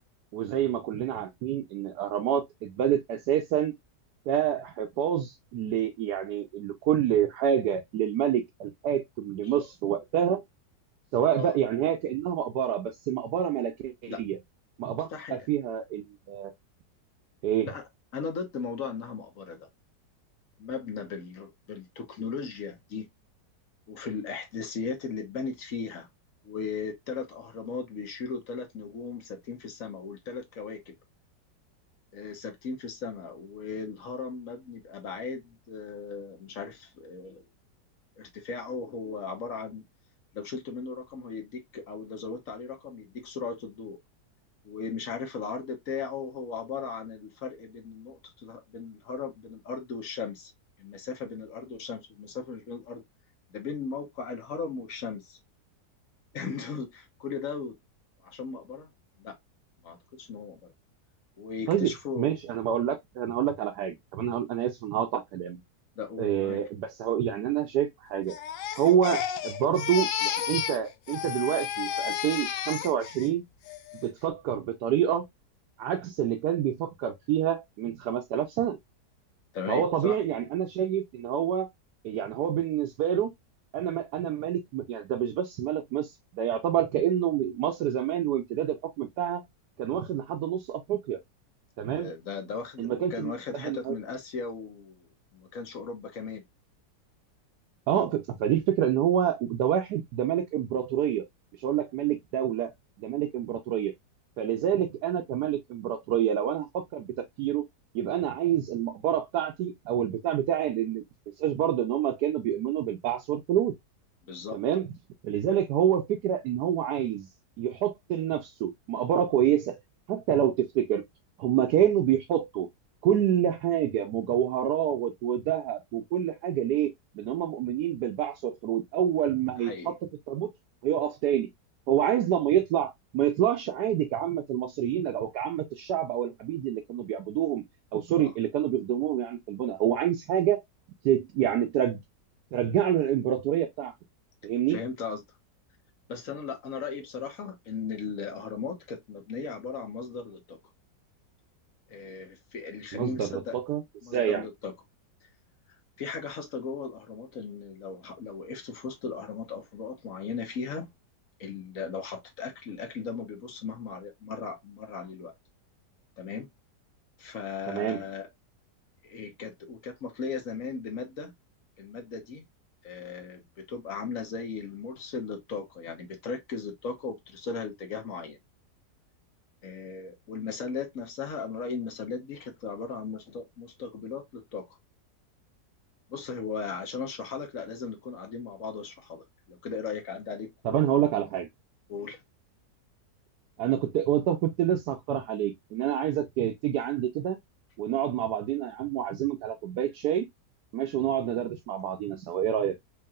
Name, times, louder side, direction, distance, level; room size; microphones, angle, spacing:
voice 1, 0.3-3.7 4.3-10.4 11.1-14.4 14.8-16.5 17.4-17.7 61.7-65.6 66.2-68.4 68.8-73.4 74.0-75.2 75.8-78.8 79.7-81.7 82.0-83.3 83.7-89.4 89.8-91.2 91.8-92.1 92.8-94.0 97.9-101.2 101.6-102.7 103.0-103.9 104.4-107.6 107.9-111.0 111.4-113.7 114.5-114.9 115.2-117.3 117.6-119.8 120.1-121.0 121.4-122.7 123.0-130.0 130.3-130.5 130.8-131.5 131.9-137.6 137.9-140.6 141.0-142.0 142.5-143.9 144.4-144.8 152.9-153.8 154.1-154.4 167.7-168.0 190.6-191.5 193.6-197.4 197.8-200.3 200.7-202.7, right 10 dB, 70° right, 1.1 m, -27 dB
voice 2, 14.9-15.4 17.6-17.8 18.1-19.7 20.6-23.1 23.9-26.1 26.4-30.9 32.1-37.4 38.2-39.8 40.3-44.0 44.6-50.5 50.8-53.0 53.5-55.4 56.3-57.7 58.2-58.9 59.2-59.4 59.8-60.7 61.4-62.6 66.0-66.6 79.5-80.2 92.0-95.1 95.3-96.4 114.2-114.6 129.6-129.9 138.2-138.3 144.7-145.2 146.1-150.6 151.9-153.5 154.0-154.7 156.0-160.9 161.4-165.3 166.2-166.5 167.2-168.3 169.0-171.3 171.8-172.4 172.8-178.4 179.6-184.8 186.1-191.1 191.9-192.2, left 5 dB, 55° left, 1.2 m, -37 dB
Crying sobbing, 68.3-70.8 71.1-73.3 73.7-74.1, left 10 dB, 75° left, 0.7 m, -32 dB
4.6 x 2.9 x 2.3 m
omnidirectional pair, 1.9 m